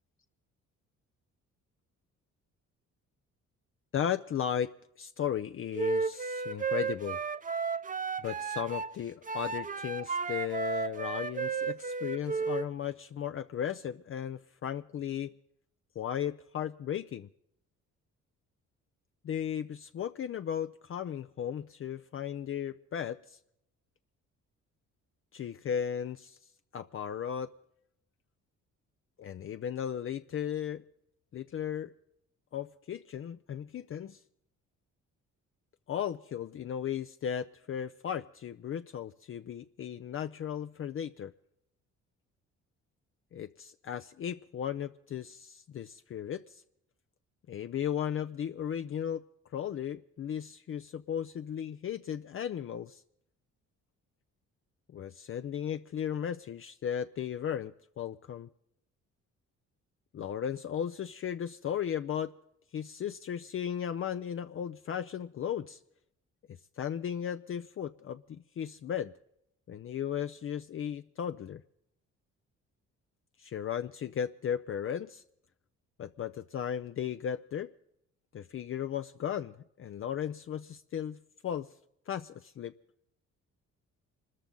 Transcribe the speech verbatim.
That light story is incredible, but some of the other things the Ryans experience are much more aggressive and frankly quite heartbreaking. They've spoken about coming home to find their pets, chickens, a parrot, and even a later litter of kitchen, I mean kittens, all killed in a ways that were far too brutal to be a natural predator. It's as if one of this, the spirits, maybe one of the original crawler lists who supposedly hated animals, was sending a clear message that they weren't welcome. Lawrence also shared a story about his sister seeing a man in old fashioned clothes standing at the foot of the- his bed when he was just a toddler. She ran to get their parents, but by the time they got there, the figure was gone and Lawrence was still fall fast asleep.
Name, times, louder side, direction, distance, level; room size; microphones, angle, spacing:
voice 1, 3.9-4.7 5.0-7.2 8.2-15.3 16.0-17.3 19.2-23.4 25.3-26.4 26.7-27.5 29.2-30.8 31.3-31.9 32.5-34.2 35.9-41.3 43.3-46.6 47.5-49.2 49.5-53.0 54.9-58.5 60.1-62.3 62.7-65.8 66.8-69.1 69.7-71.6 73.4-75.2 76.0-77.7 78.3-81.7 82.1-82.7, left 9 dB, 45° left, 0.5 m, -36 dB
Wind instrument woodwind instrument, 5.7-8.9 9.3-12.7, right 5 dB, 25° right, 0.7 m, -33 dB
24.5 x 14.0 x 3.8 m
cardioid pair, 90°, 30 cm